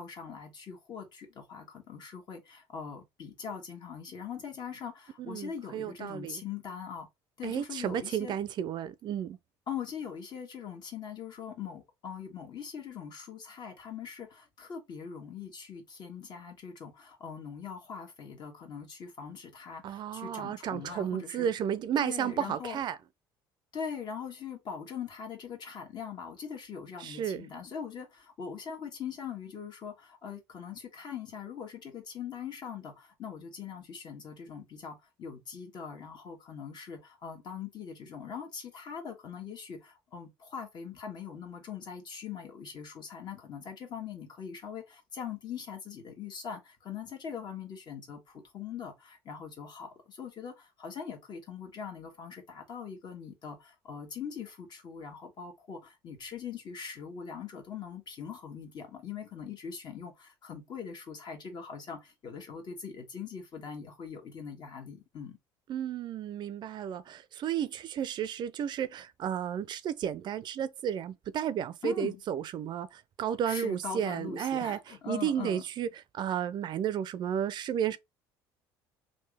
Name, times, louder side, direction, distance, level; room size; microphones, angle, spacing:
voice 1, 0.0-7.1 7.4-8.4 9.7-21.5 22.0-22.8 23.7-65.4 71.8-72.2 73.4-75.6, left 7 dB, 50° left, 1.4 m, -42 dB
voice 2, 5.2-6.4 7.4-9.4 19.8-23.0 27.0-27.5 65.7-74.8 75.1-75.9 76.1-78.0, right 9 dB, 50° right, 0.4 m, -33 dB
3.3 x 2.7 x 3.3 m
supercardioid pair, 85°, 10 cm